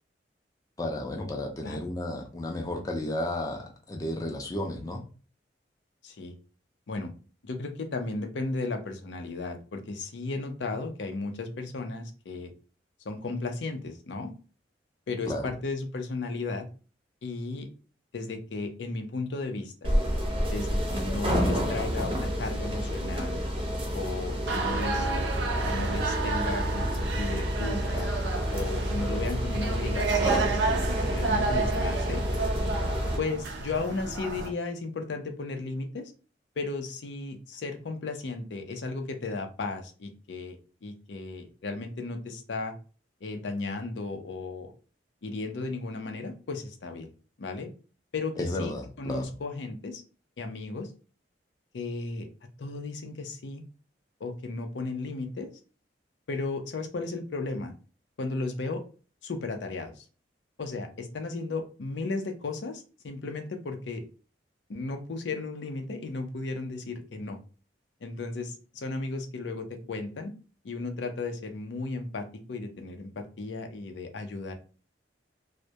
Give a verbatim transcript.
para, bueno, para tener claro, una, una mejor calidad de relaciones, ¿no? sí. Bueno, yo creo que también depende de la personalidad, porque sí he notado que hay muchas personas que son complacientes, ¿no? Pero es Claro, parte de su personalidad y desde que, en mi punto de vista, desde que no les traiga una carga emocional o no les, no les tenga un sentido de culpa o que no lo vean como una obligación involucrarse, pues yo aún así diría es importante poner límites, pero si ser complaciente es algo que te da paz y que, y que realmente no te está eh, dañando o hiriendo de ninguna manera, pues está bien, ¿vale? Pero que es sí, que verdad, claro. conozco agentes y amigos que a todo dicen que sí o que no ponen límites, pero ¿sabes cuál es el problema? Cuando los veo súper atareados. O sea, están haciendo miles de cosas simplemente porque no pusieron un límite y no pudieron decir que no. Entonces, son amigos que luego te cuentan y uno trata de ser muy empático y de tener empatía y de ayudar.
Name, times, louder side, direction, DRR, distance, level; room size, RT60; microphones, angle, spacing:
voice 1, 0.8-5.0 15.3-15.5 48.4-49.3, left 1 dB, 20° left, 2 dB, 0.4 m, -33 dB
voice 2, 6.0-6.3 6.9-7.1 7.4-12.5 13.0-14.3 15.1-16.7 17.2-17.7 18.1-19.9 20.5-23.4 23.9-25.1 25.7-28.1 28.5-32.2 33.2-36.1 36.6-42.7 43.2-44.7 45.2-47.1 47.4-47.7 48.1-50.0 50.4-50.9 51.7-52.3 52.6-53.6 54.2-55.5 56.3-57.7 58.2-58.8 59.2-60.0 60.6-64.0 64.7-67.4 68.0-70.3 70.6-74.5, left 3 dB, 85° left, 6 dB, 0.5 m, -35 dB
sound 1, 19.8-33.2, equal, 30° right, 0.5 m, -29 dB
sound 2, 24.5-34.5, right 4 dB, 90° right, 0.5 m, -31 dB
2.1 x 2.1 x 2.7 m, 0.36 s
head